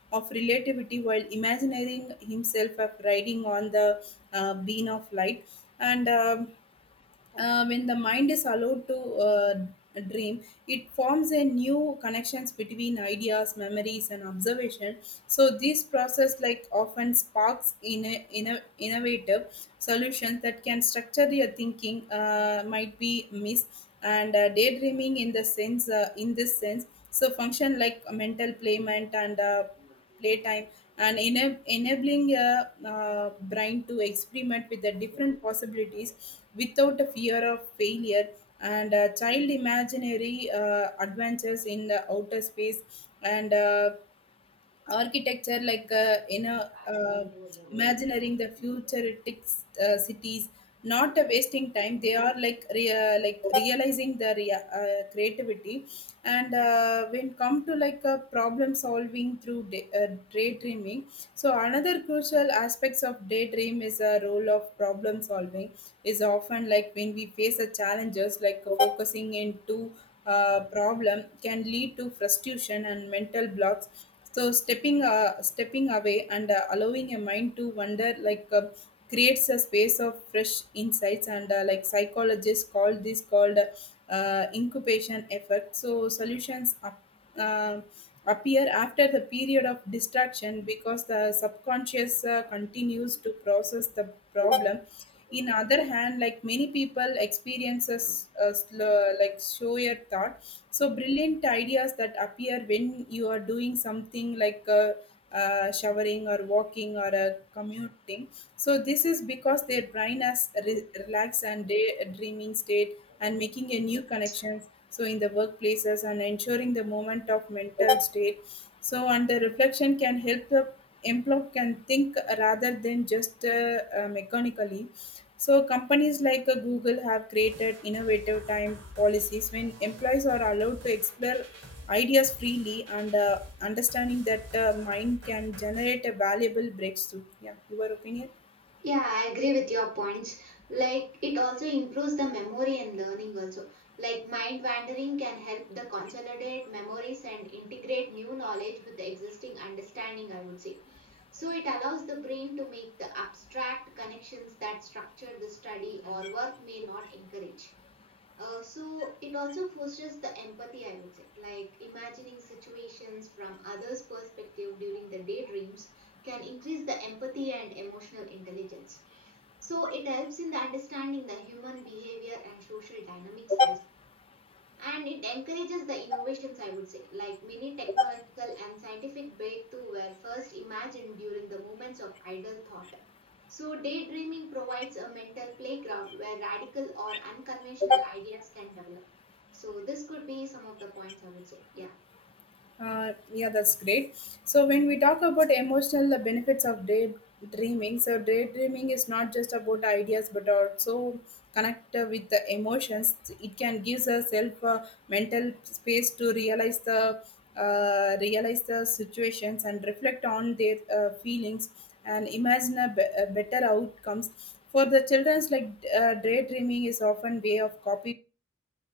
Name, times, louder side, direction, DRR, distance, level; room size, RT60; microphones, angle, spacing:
voice 1, 0.1-4.0 4.3-5.4 5.8-6.5 7.3-10.4 10.7-14.9 15.4-19.4 19.9-23.6 24.0-26.8 27.2-29.7 30.2-30.6 31.0-36.1 36.6-38.3 38.6-42.7 43.2-43.9 44.9-47.3 47.7-49.3 49.8-50.4 50.8-55.8 56.2-61.0 61.4-65.7 66.0-69.9 70.3-73.8 74.3-78.7 79.1-83.7 84.1-86.9 87.4-87.8 88.3-94.1 94.3-94.8 95.3-100.3 100.7-104.9 105.3-108.3 108.7-112.9 113.2-114.6 115.0-118.3 118.9-120.7 121.0-124.9 125.5-131.5 131.9-138.3 156.2-156.3 173.5-173.8 178.0-178.1 187.8-188.0 192.8-194.0 194.5-197.1 197.5-201.2 201.6-203.1 203.4-205.5 205.9-207.2 207.6-211.6 212.0-214.2 214.7-218.1, left 3 dB, 30° left, 9 dB, 0.6 m, -27 dB
voice 2, 46.7-47.9 48.8-48.9 52.0-52.2 92.4-92.5 93.0-93.1 95.3-95.5 98.0-98.1 110.6-110.7 111.6-111.7 113.7-113.8 114.2-114.4 138.8-157.7 158.4-161.1 161.4-164.2 164.6-169.3 169.6-173.7 174.8-182.8 183.5-189.0 189.5-191.9, equal, 45° right, 0 dB, 4.4 m, -36 dB
sound 1, 127.4-135.9, equal, 85° right, 3.8 m, -46 dB
12.5 x 6.8 x 2.8 m, 0.33 s
head